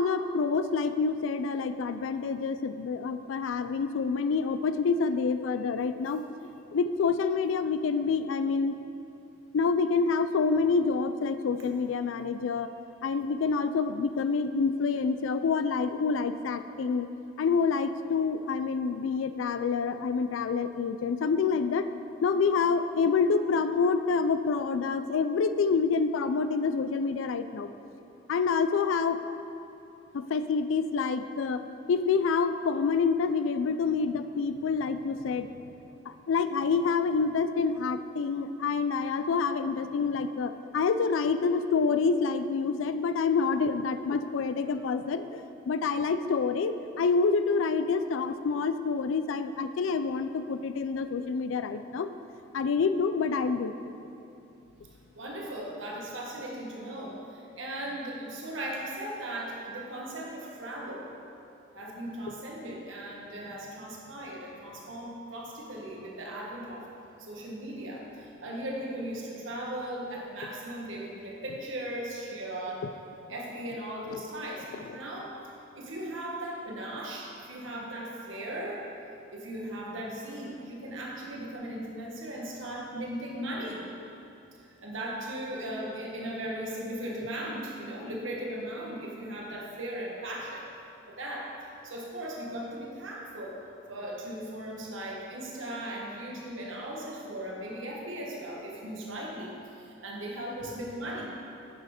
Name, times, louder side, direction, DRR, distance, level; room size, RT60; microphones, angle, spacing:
voice 1, 0.0-8.7 9.5-12.7 13.0-17.1 17.4-21.9 22.2-27.7 28.3-29.2 30.1-31.6 31.9-35.5 36.1-52.1 52.5-53.7 73.7-73.8 74.1-74.2 74.6-75.0, left 5 dB, 85° left, 10 dB, 0.4 m, -27 dB
voice 2, 54.9-61.1 61.7-66.9 67.2-72.9 73.3-75.3 75.7-78.9 79.3-83.8 84.6-90.6 91.1-91.5 91.8-93.6 93.9-101.3, right 1 dB, 85° right, -2 dB, 1.4 m, -38 dB
9.3 x 6.3 x 5.1 m, 2.8 s
head